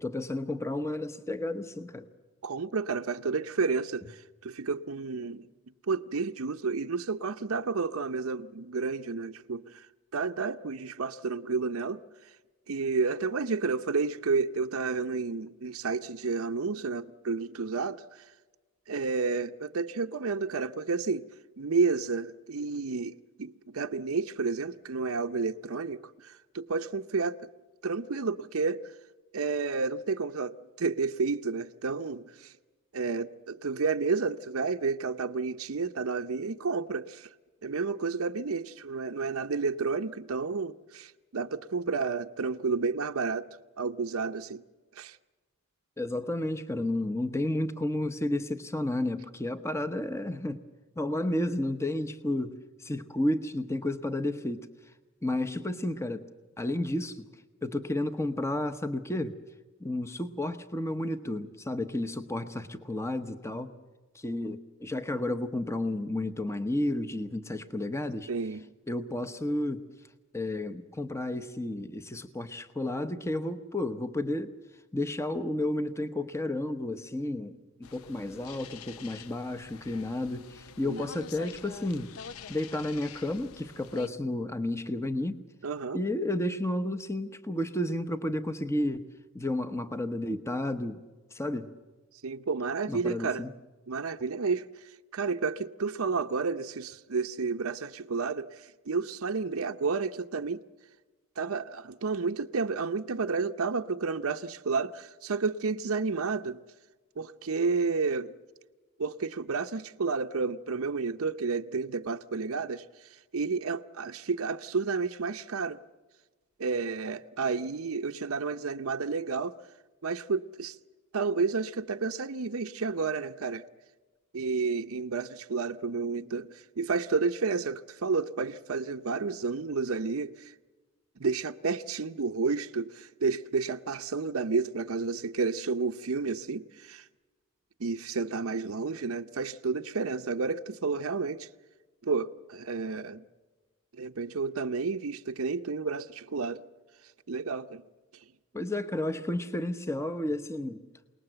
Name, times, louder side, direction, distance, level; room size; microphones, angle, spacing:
voice 1, 0.0-2.1 46.0-50.6 51.0-54.7 55.2-56.3 56.6-57.2 57.6-59.4 59.8-63.7 64.1-68.3 68.9-69.8 70.3-74.5 74.9-77.6 77.9-82.1 82.5-85.4 85.9-89.1 89.3-91.0 91.3-91.7 92.9-93.5 148.5-150.8, left 1 dB, 15° left, 0.8 m, -32 dB
voice 2, 2.4-5.5 5.9-9.9 10.1-12.0 12.7-18.2 18.9-21.3 21.6-27.4 27.8-28.8 29.3-32.5 32.9-37.3 37.6-43.5 43.8-44.6 44.9-45.2 68.3-68.6 80.8-81.0 85.6-86.0 92.2-93.4 93.9-94.7 95.1-100.6 101.4-106.6 107.2-108.3 109.0-112.8 113.3-115.8 116.6-119.6 120.0-120.8 121.1-123.6 124.3-130.5 131.2-137.0 137.8-141.5 142.0-143.2 143.9-146.6 147.3-147.8, right 4 dB, 80° right, 0.7 m, -31 dB
sound 1, 77.8-84.1, left 6 dB, 80° left, 0.7 m, -46 dB
28.5 x 19.5 x 7.9 m
head